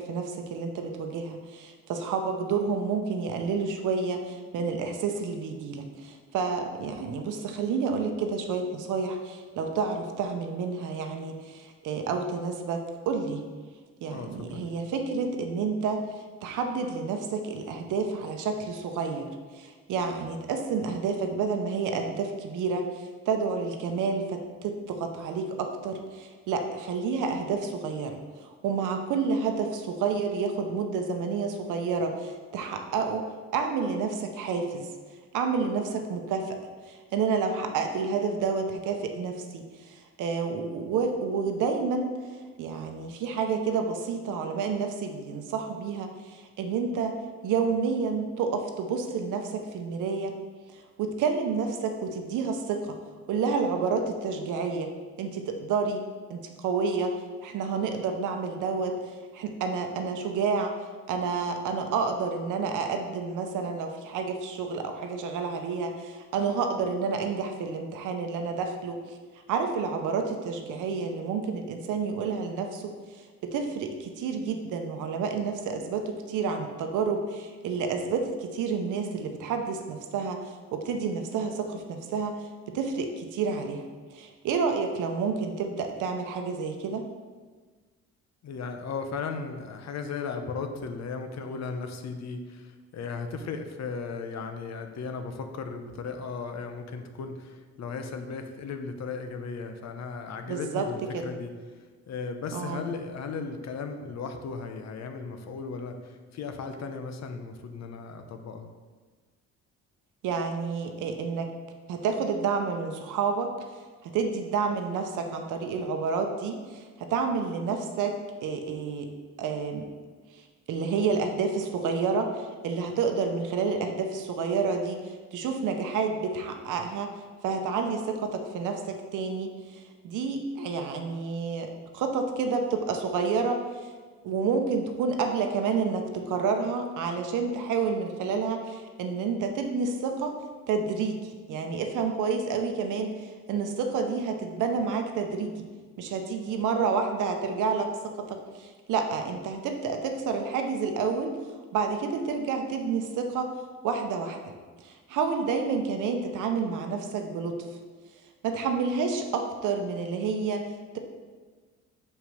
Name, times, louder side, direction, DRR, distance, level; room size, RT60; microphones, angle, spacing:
voice 1, 0.0-13.4 14.0-33.2 33.5-34.9 35.3-36.6 36.9-42.2 42.6-47.2 47.4-50.4 50.7-53.0 53.3-54.9 55.2-56.0 56.3-57.1 57.4-60.7 61.1-69.2 69.5-82.4 82.7-83.8 84.1-87.1 100.5-100.9 101.1-101.3 102.5-102.9 110.2-111.5 111.9-113.5 114.0-119.1 119.4-119.9 120.7-127.1 127.4-133.9 134.2-140.3 140.7-141.2 141.5-145.7 146.0-151.4 151.7-153.6 153.8-154.5 154.8-157.6 158.4-160.6, right 5 dB, 85° right, 4 dB, 0.8 m, -29 dB
voice 2, 14.1-14.7 88.4-108.7, left 4 dB, 60° left, 6 dB, 0.8 m, -36 dB
5.5 x 4.7 x 5.4 m, 1.4 s
cardioid pair, 90°, 30 cm